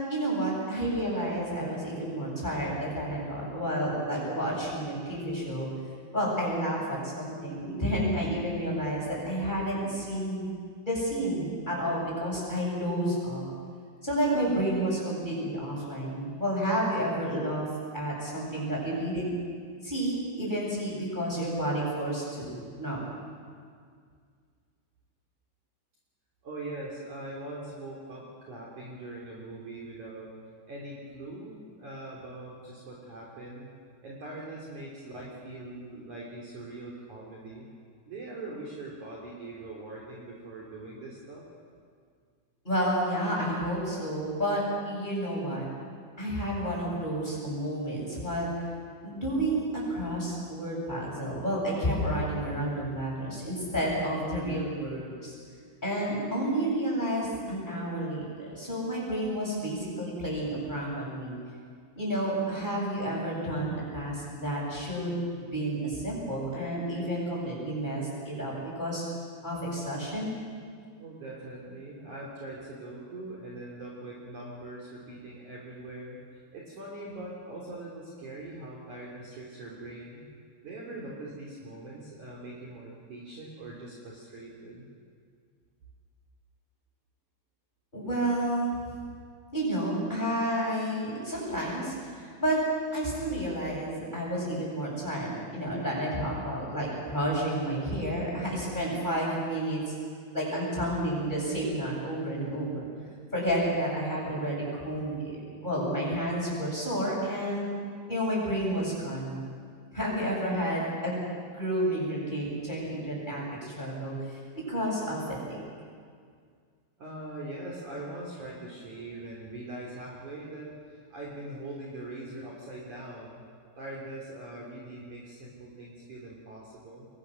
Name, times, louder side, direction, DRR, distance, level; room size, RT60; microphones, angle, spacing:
voice 1, 0.1-5.7 6.1-10.4 10.8-13.4 14.0-17.6 17.9-19.3 19.8-23.0 42.6-45.7 46.2-48.6 49.0-55.3 55.8-61.4 62.0-69.0 69.4-70.4 87.9-88.9 89.5-92.6 92.9-99.9 100.3-102.9 103.3-107.7 108.1-109.4 109.9-111.2 111.5-114.4 114.7-115.6, right 1 dB, 10° left, -4 dB, 7.7 m, -30 dB
voice 2, 26.4-30.3 30.6-33.7 34.0-37.7 38.1-41.4 71.0-80.2 80.6-84.9 117.0-123.4 123.8-127.1, right 2 dB, 45° right, -4 dB, 4.1 m, -42 dB
27.5 x 22.0 x 6.5 m, 2.1 s
omnidirectional pair, 5.5 m